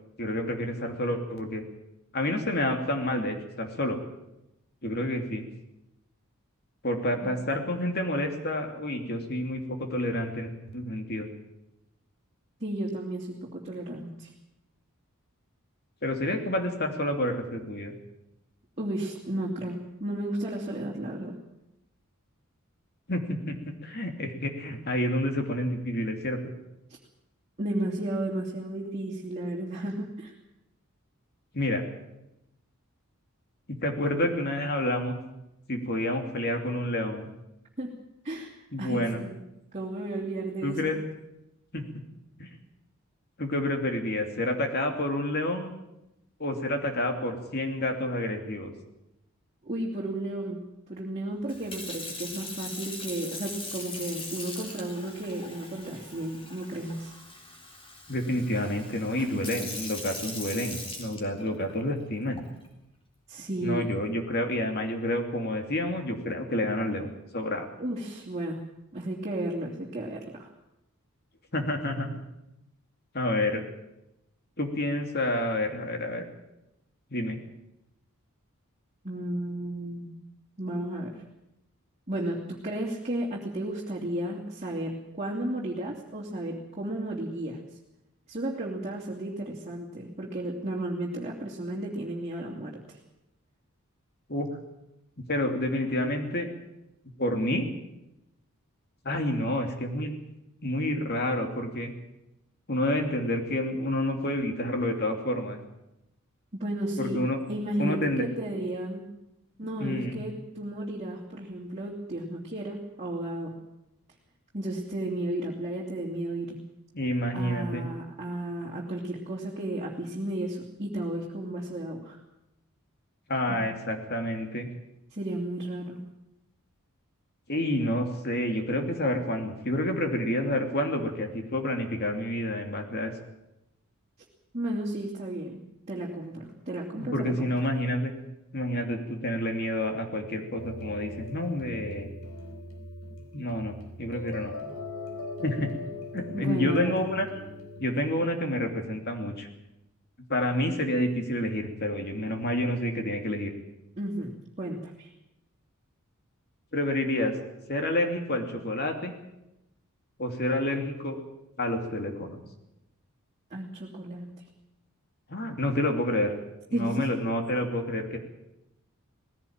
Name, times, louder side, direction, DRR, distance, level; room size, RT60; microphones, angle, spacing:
voice 1, 0.2-1.6 2.1-4.0 4.8-5.5 6.8-11.3 16.0-18.0 23.1-26.5 31.5-31.8 33.8-35.2 35.7-37.3 38.7-39.2 40.6-41.0 41.7-41.8 42.4-42.5 43.4-45.7 46.4-48.7 58.1-62.4 63.6-67.7 71.5-72.2 73.1-73.6 74.6-76.2 77.1-77.4 94.3-94.5 95.3-96.5 97.2-97.7 99.0-100.2 100.6-101.9 102.7-105.6 107.0-107.4 107.8-108.3 109.8-110.2 116.9-117.9 123.3-124.7 127.5-133.1 137.0-138.1 138.5-142.1 143.3-144.5 145.4-145.7 146.1-147.3 147.8-149.5 150.3-153.5 156.7-157.3 157.7-159.1 160.2-161.2 161.6-162.4 165.3-166.3 166.7-168.2, left 1 dB, 45° left, 4 dB, 2.9 m, -29 dB
voice 2, 12.6-14.3 18.8-21.4 27.6-30.3 37.8-37.9 38.2-39.4 39.7-40.9 49.6-50.6 50.9-57.1 59.2-59.4 63.3-63.9 67.8-68.6 68.9-70.5 79.0-80.1 80.6-81.1 82.1-87.6 88.3-93.0 106.6-109.0 109.6-113.5 114.5-116.6 117.3-122.2 123.5-123.7 125.1-126.0 134.5-135.6 135.9-137.5 146.3-147.0 154.0-154.3 154.6-155.1 163.5-164.3 166.7-167.1, right 1 dB, 30° right, -3 dB, 2.9 m, -33 dB
Sink (filling or washing) / Fill (with liquid), 51.5-61.7 62.4-62.7, left 2 dB, 25° left, 3.8 m, -40 dB
sound 1, 140.6-147.9, left 2 dB, 75° left, 4.5 m, -40 dB
19.5 x 16.5 x 8.9 m, 0.88 s
head